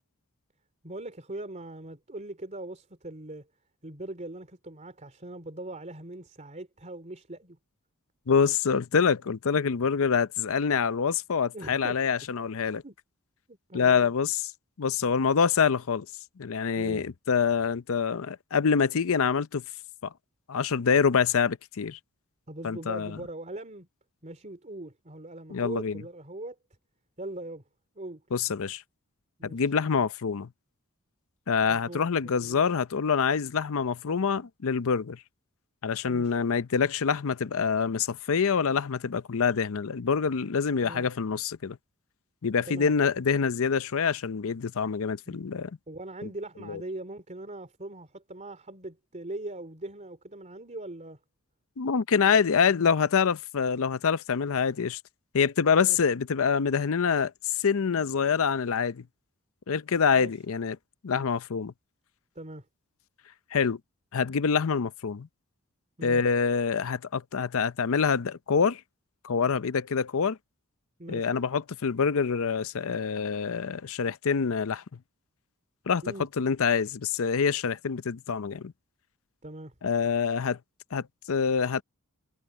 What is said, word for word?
بقول لك يا اخويا، ما ما تقول لي كده وصفة ال- البرجر اللي انا اكلته معاك، عشان انا بدور عليها من ساعتها ومش لاقيه. بص، قلت لك قلت لك البرجر هتسألني على الوصفة وهتتحايل عليا عشان اقولها لك. لا لا، اه. بص بص، هو الموضوع سهل خالص يعني. امم انت انت قبل ما تيجي انا عملته في عشر دقايق، ربع ساعة بالكتير. طب اصبر فانت بقى، اجيب ورقة وقلم. ماشي، وتقول اهو القلم يلا اهوت بينا. والورقة اهوت. يلا يابا، قول. بص يا باشا، هتجيب ماشي. لحمة مفرومة. آه، هتروح مفرومة، جميل. للجزار هتقول له انا عايز لحمة مفرومة للبرجر، علشان ماشي. ما يديلكش لحمة تبقى مصفية ولا لحمة تبقى كلها دهنة. البرجر لازم يبقى حاجة اه. في النص كده، بيبقى فيه تمام. دهنة دهنة زيادة شوية عشان بيدي طعم جامد في ال هو انا عندي لحمة عادية، ممكن انا افرمها واحط معاها حبة ليا او دهنة او كده من عندي ولا؟ ممكن عادي عادي، لو هتعرف لو هتعرف تعملها عادي قشطة. هي بتبقى بس ماشي. بتبقى مدهننة سنة صغيرة عن العادي، غير كده عادي ماشي. يعني. لحمة مفرومة. تمام. حلو. هتجيب اللحمة المفرومة. امم. أه هتقط... هت... هتعملها د- كور. كورها بإيدك كده كور. أه أنا ماشي. بحط في البرجر أه س- آه، شريحتين لحمة. براحتك امم. حط اللي أنت عايز، بس هي الشريحتين بتدي طعم جامد. تمام. أه هت هت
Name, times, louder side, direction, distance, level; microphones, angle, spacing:
voice 1, 0.8-3.5 3.8-7.6 11.5-12.0 12.8-12.9 13.5-14.1 16.7-17.0 22.5-23.9 24.2-26.6 27.2-27.6 27.9-28.2 29.4-29.7 31.7-32.6 36.1-36.4 40.8-41.1 42.6-42.9 45.3-45.4 45.9-51.2 55.8-56.0 60.1-60.3 61.1-61.3 62.3-62.6 66.0-66.2 71.0-71.4 76.0-76.3 79.4-79.7, right 1 dB, 35° right, 3.4 m, -41 dB
voice 2, 8.3-12.8 13.7-14.5 14.8-16.1 16.4-19.6 20.5-22.0 22.6-23.2 25.5-26.0 28.3-28.8 29.4-30.5 31.5-35.2 35.8-41.8 42.4-45.7 46.2-46.3 46.7-46.8 51.8-55.0 55.3-59.0 59.7-60.8 61.0-61.7 63.5-63.8 64.1-65.3 66.0-68.8 69.2-70.4 71.1-74.8 75.9-76.0 76.4-78.7 79.8-80.6 80.9-81.8, left 6 dB, 65° left, 0.6 m, -26 dB
head